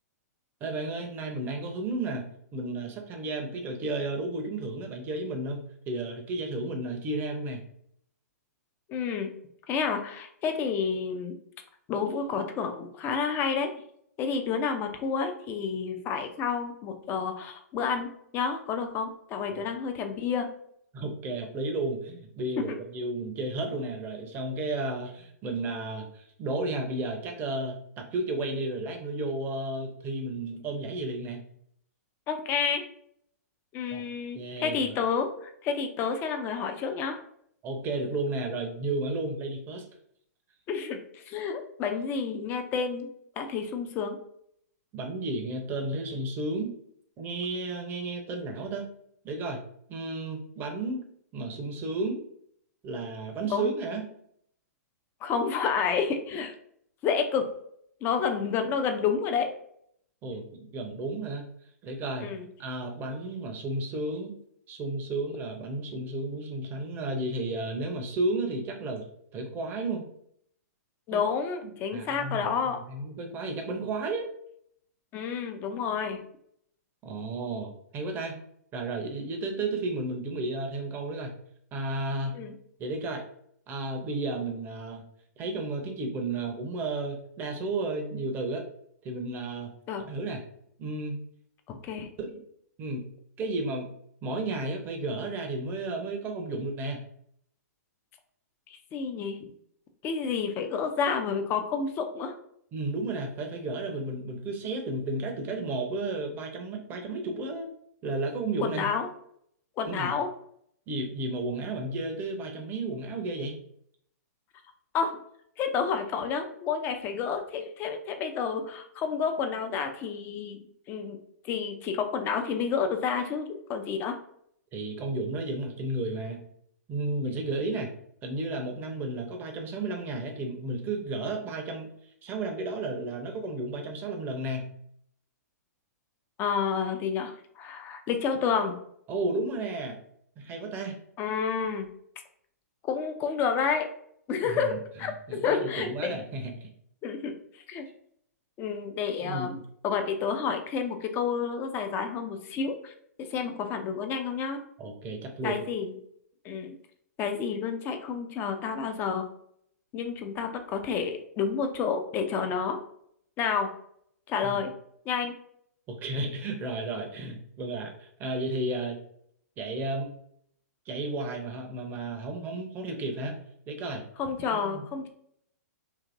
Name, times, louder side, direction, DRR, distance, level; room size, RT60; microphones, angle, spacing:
voice 1, 0.6-2.2 2.5-5.6 5.9-7.6 19.5-19.6 20.9-31.4 33.9-34.0 34.3-34.8 37.6-39.8 44.9-46.8 47.2-48.8 49.2-49.6 49.9-51.0 51.3-52.2 52.8-54.1 60.2-61.4 61.8-62.3 62.6-64.3 64.7-69.0 69.3-70.0 71.1-71.2 71.6-74.3 77.0-78.4 78.7-81.3 81.7-82.4 82.8-83.2 83.7-85.0 85.4-88.6 89.0-89.7 90.0-90.4 90.8-91.2 92.2-92.4 92.8-93.1 93.4-93.9 94.2-97.0 102.7-107.7 108.0-108.9 109.9-110.1 110.9-113.6 124.7-126.4 126.9-127.9 128.2-131.9 132.2-134.7 139.1-140.0 140.4-141.0 144.4-144.8 145.3-146.5 149.2-149.6 154.8-155.6 164.4-164.6 165.9-169.0 169.6-170.1 170.9-173.4 173.7-174.0 174.4-174.8, right 2 dB, 20° right, 3 dB, 0.6 m, -33 dB
voice 2, 8.9-9.3 9.7-11.4 11.9-13.7 14.2-20.5 22.6-22.8 32.3-32.8 33.7-37.2 40.7-43.1 43.4-44.2 53.5-53.7 55.2-56.5 57.0-57.5 58.0-59.5 62.2-62.5 71.1-72.8 75.1-76.2 82.3-82.5 89.9-90.0 91.8-92.1 98.7-99.4 100.0-102.3 108.6-109.1 109.8-110.3 114.9-115.2 115.6-120.6 120.9-121.2 121.4-124.1 136.4-138.7 141.2-141.9 142.8-143.9 144.3-146.1 147.0-147.3 147.7-147.9 148.6-149.6 149.8-152.9 153.2-154.6 155.4-155.9 156.4-156.8 157.2-159.3 159.9-162.8 163.4-163.7 164.3-164.7 165.1-165.3 174.2-175.1, left 6 dB, 25° left, 6 dB, 0.4 m, -30 dB
2.8 x 2.6 x 2.5 m, 0.68 s
figure-of-eight pair, 120°, 9 cm